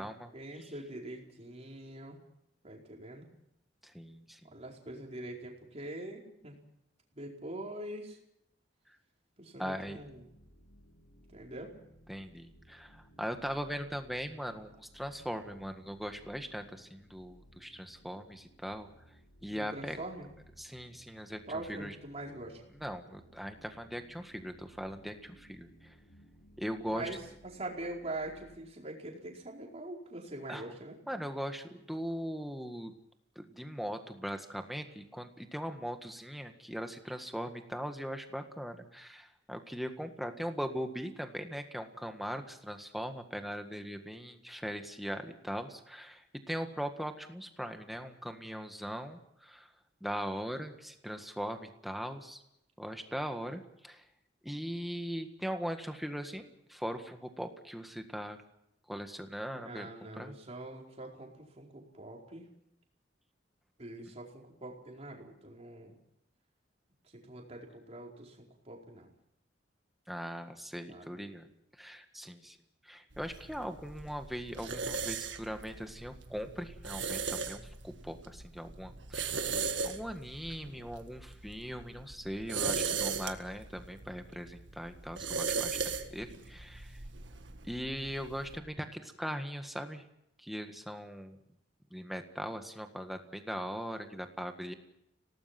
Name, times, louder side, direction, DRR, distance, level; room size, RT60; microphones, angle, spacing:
voice 1, 0.3-2.2 2.6-3.3 4.4-6.6 7.1-8.2 9.4-10.3 11.3-11.7 19.5-20.3 21.5-22.6 26.9-27.2 27.4-30.9 59.5-62.5 63.8-65.9 67.0-69.1 70.9-71.1, right 1 dB, 35° right, -1 dB, 4.7 m, -43 dB
voice 2, 3.8-4.5 8.9-9.0 9.6-10.0 12.1-19.2 19.4-20.0 20.6-21.4 21.7-21.9 22.8-26.0 26.6-27.1 30.5-30.6 31.1-32.9 33.4-49.7 50.0-52.4 52.8-54.1 54.4-58.4 58.9-60.4 70.1-71.5 71.7-72.6 72.8-79.5 79.8-87.0 87.6-90.1 90.4-91.4 91.9-94.7, equal, ahead, 6 dB, 1.7 m, -40 dB
sound 1, 9.8-28.6, equal, 70° left, 3.2 m, -60 dB
sound 2, 73.1-88.6, right 5 dB, 75° right, 1.8 m, -38 dB
26.0 x 18.5 x 6.0 m, 0.78 s
head